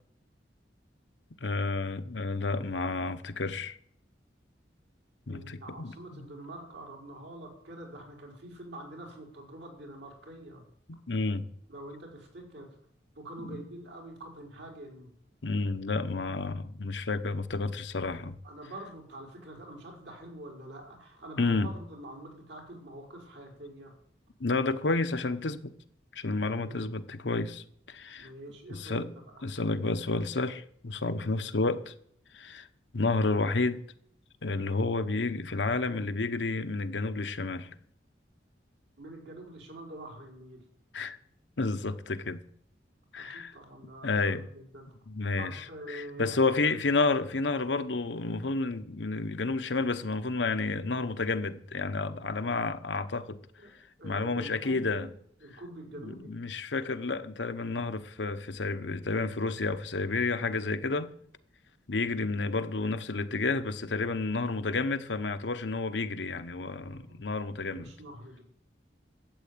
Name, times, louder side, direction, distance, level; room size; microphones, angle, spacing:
voice 1, 1.4-3.8 5.3-6.3 10.9-11.5 13.4-13.6 15.4-18.4 21.4-21.7 24.4-25.7 26.1-28.3 28.7-29.1 29.4-31.9 32.3-32.7 32.9-33.8 34.4-37.7 40.9-41.2 41.6-42.4 43.1-43.5 44.0-44.4 45.1-45.6 45.9-53.4 54.0-55.1 56.0-61.1 61.9-67.9, left 3 dB, 80° left, 1.0 m, -30 dB
voice 2, 5.3-10.6 11.7-12.7 13.1-15.1 18.4-23.9 26.4-26.8 28.2-29.4 31.2-31.5 39.0-40.6 43.1-44.9 45.4-46.7 53.6-53.7 54.0-55.1 55.4-56.3 66.8-67.2 67.7-68.4, right 1 dB, 80° right, 4.8 m, -46 dB
12.0 x 8.4 x 8.5 m
head